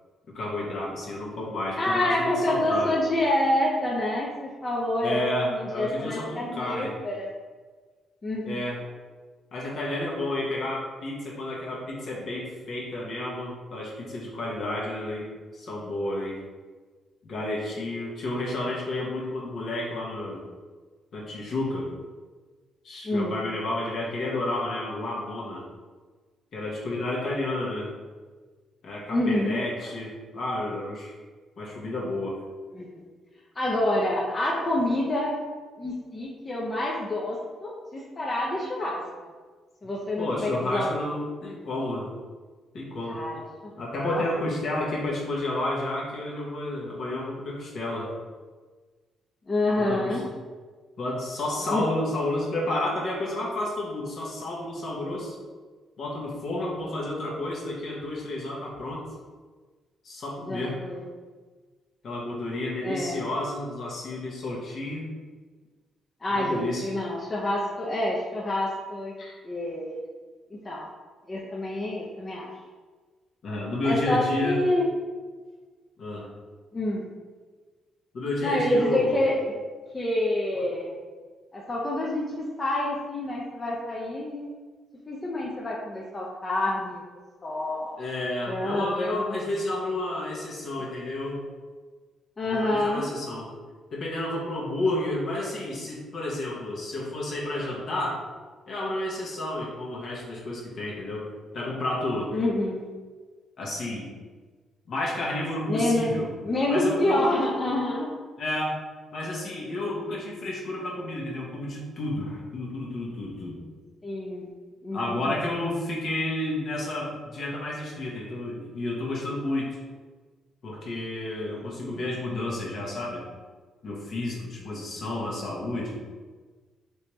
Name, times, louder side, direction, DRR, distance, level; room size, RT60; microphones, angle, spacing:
voice 1, 0.3-3.0 5.0-7.0 8.4-8.8 9.5-15.3 15.5-16.4 17.2-20.4 21.1-21.9 22.8-25.6 26.5-27.9 28.8-31.1 31.6-32.4 40.2-42.1 42.7-43.2 43.8-48.1 49.8-50.2 51.0-55.4 56.0-59.0 60.0-60.8 62.0-65.1 66.3-66.8 69.2-69.3 73.4-74.6 76.0-76.3 78.1-79.2 80.5-80.7 88.0-91.5 92.4-93.5 93.9-98.2 98.7-101.3 101.5-102.5 103.6-104.1 104.9-106.3 106.7-107.3 108.4-108.7 109.1-113.6 114.9-119.8 120.6-123.2 123.8-126.0, left 1 dB, 60° left, -3 dB, 1.0 m, -31 dB
voice 2, 1.8-7.3 8.2-8.6 23.0-23.4 29.1-29.6 32.7-33.0 33.6-35.4 35.8-39.3 39.8-40.9 43.1-43.3 43.6-43.7 44.0-44.2 49.5-50.3 51.7-51.8 60.5-61.0 62.8-63.2 66.2-69.1 69.4-70.0 70.6-70.9 71.3-72.5 73.8-74.8 76.7-77.0 78.4-79.5 79.9-80.9 81.5-84.5 85.1-87.0 87.4-87.9 88.5-89.4 92.4-93.1 102.3-102.9 105.7-106.1 106.4-108.1 114.0-114.5 114.8-115.3 121.9-122.0, left 1 dB, 30° left, -4 dB, 0.6 m, -27 dB
3.3 x 3.2 x 3.0 m, 1.4 s
cardioid pair, 90°, 0 cm